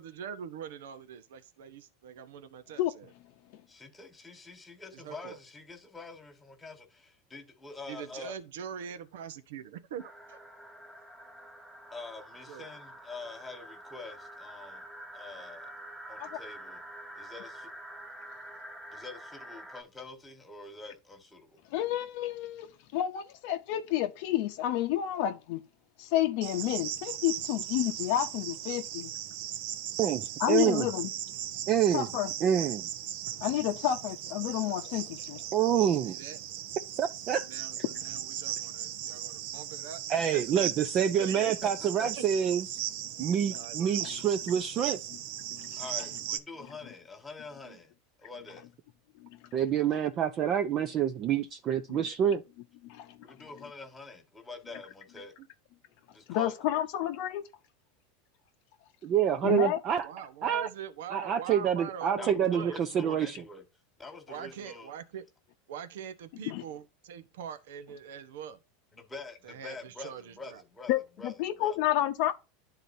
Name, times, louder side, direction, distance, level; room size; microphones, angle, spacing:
voice 1, 0.0-3.1 4.9-5.4 7.9-10.4 12.5-12.7 35.9-36.4 37.3-40.0 40.3-40.7 41.2-41.5 42.0-42.2 43.5-43.9 60.0-62.7 64.3-65.2 65.7-68.6 69.4-70.6, right 8 dB, 85° right, 0.9 m, -42 dB
voice 2, 3.7-8.4 11.9-14.8 15.1-15.7 16.1-16.8 17.1-17.7 18.9-21.6 41.6-42.1 45.8-47.9 48.2-48.7 53.2-55.3 56.1-56.8 62.2-63.6 64.0-64.9 68.9-70.9 71.2-71.3 71.6-71.8, left 3 dB, 10° left, 1.6 m, -46 dB
sound 1, 10.0-19.8, right 1 dB, 5° right, 0.9 m, -47 dB
voice 3, 21.7-25.6 26.0-29.1 30.4-31.1 31.9-32.3 33.4-35.4 45.5-46.0 49.2-49.3 51.9-52.0 52.8-53.2 56.3-57.5 59.4-59.8 66.4-66.6 70.9-72.3, left 12 dB, 55° left, 0.7 m, -30 dB
Cricket, 26.4-46.4, right 11 dB, 55° right, 0.8 m, -38 dB
voice 4, 30.0-30.9 31.7-32.1 32.4-32.9 35.5-36.2 37.0-37.5 40.1-42.8 43.2-45.0 49.5-52.4 59.0-60.0 60.4-60.7 61.1-63.4, right 9 dB, 30° right, 0.5 m, -27 dB
11.5 x 4.0 x 2.7 m
supercardioid pair, 155°, 0 cm